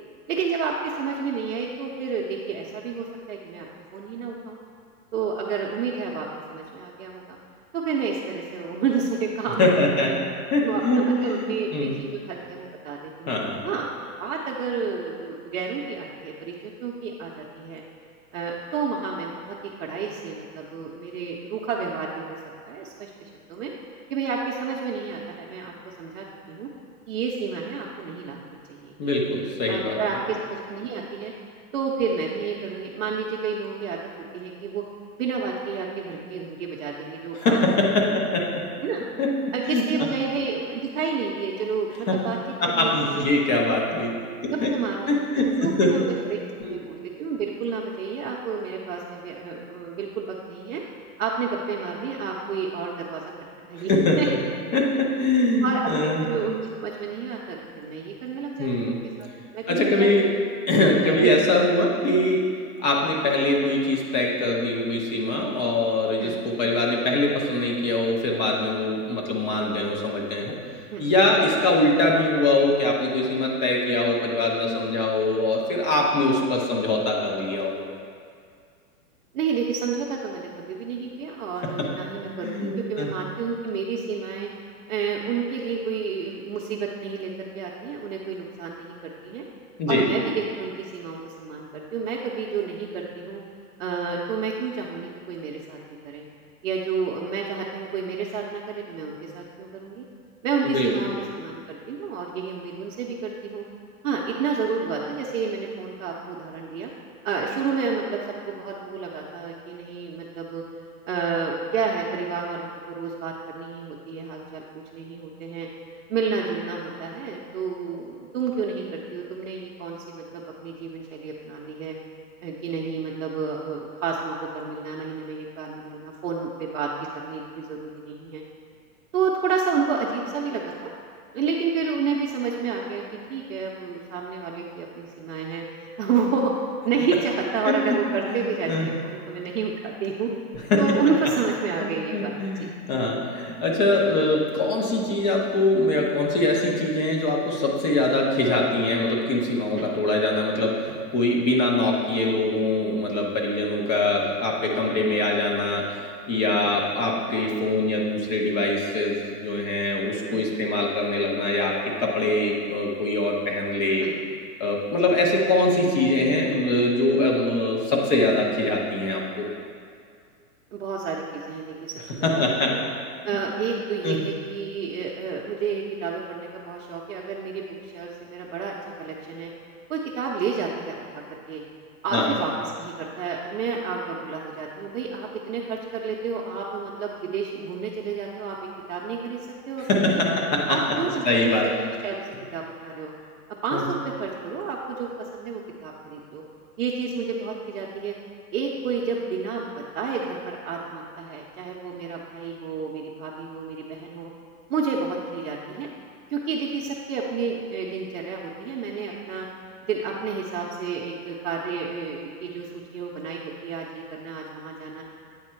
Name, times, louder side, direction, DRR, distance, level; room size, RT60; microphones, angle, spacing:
voice 1, 0.3-3.7 3.9-4.6 5.1-7.4 7.7-9.7 10.1-10.2 10.6-13.3 13.6-13.9 14.2-17.8 18.3-22.4 22.6-23.7 24.1-26.7 27.1-29.1 29.7-31.3 31.7-34.8 35.2-37.6 38.1-38.2 38.8-39.0 39.5-42.4 42.7-43.3 44.5-45.1 45.6-50.8 51.2-53.3 53.7-54.3 55.6-60.3 60.9-61.3 66.2-66.4 70.9-71.1 76.2-76.3 79.3-84.5 84.9-89.4 89.9-93.4 93.8-95.8 96.0-96.2 96.6-100.0 100.4-103.6 104.0-106.9 107.2-108.2 108.5-110.6 111.1-114.6 114.9-115.7 116.1-122.0 122.4-128.4 129.1-130.9 131.3-133.0 133.3-140.3 140.8-142.7 149.8-149.9 154.2-154.4 156.6-156.8 160.3-160.5 164.0-164.2 170.7-172.8 173.2-179.5 179.9-181.6 182.0-182.5 182.8-188.6 188.9-189.4 189.7-190.2 190.7-191.5 191.9-192.2 192.5-193.1 193.6-196.4 196.8-198.1 198.5-199.7 199.9-204.3 204.7-205.9 206.3-209.5 209.8-215.0, right 5 dB, 55° right, -3 dB, 0.7 m, -30 dB
voice 2, 9.6-10.1 10.5-11.5 11.7-11.9 13.3-13.6 29.0-30.0 37.4-38.7 39.2-39.3 39.7-39.8 42.1-42.2 42.6-44.1 44.6-44.7 45.1-45.9 46.6-46.8 53.8-54.4 54.7-56.3 58.6-59.0 59.7-60.3 60.7-62.4 62.8-70.6 71.0-77.8 81.6-81.9 82.2-83.1 89.8-90.1 100.6-100.9 137.6-137.7 138.3-138.9 140.7-141.0 142.1-155.8 156.3-164.1 164.6-169.4 172.2-172.7 173.7-174.2 182.1-182.4 189.9-190.6 191.2-191.6 193.7-193.8, left 2 dB, 30° left, -1 dB, 0.7 m, -23 dB
8.8 x 3.5 x 4.3 m, 2.2 s
hypercardioid pair, 160°, 45 cm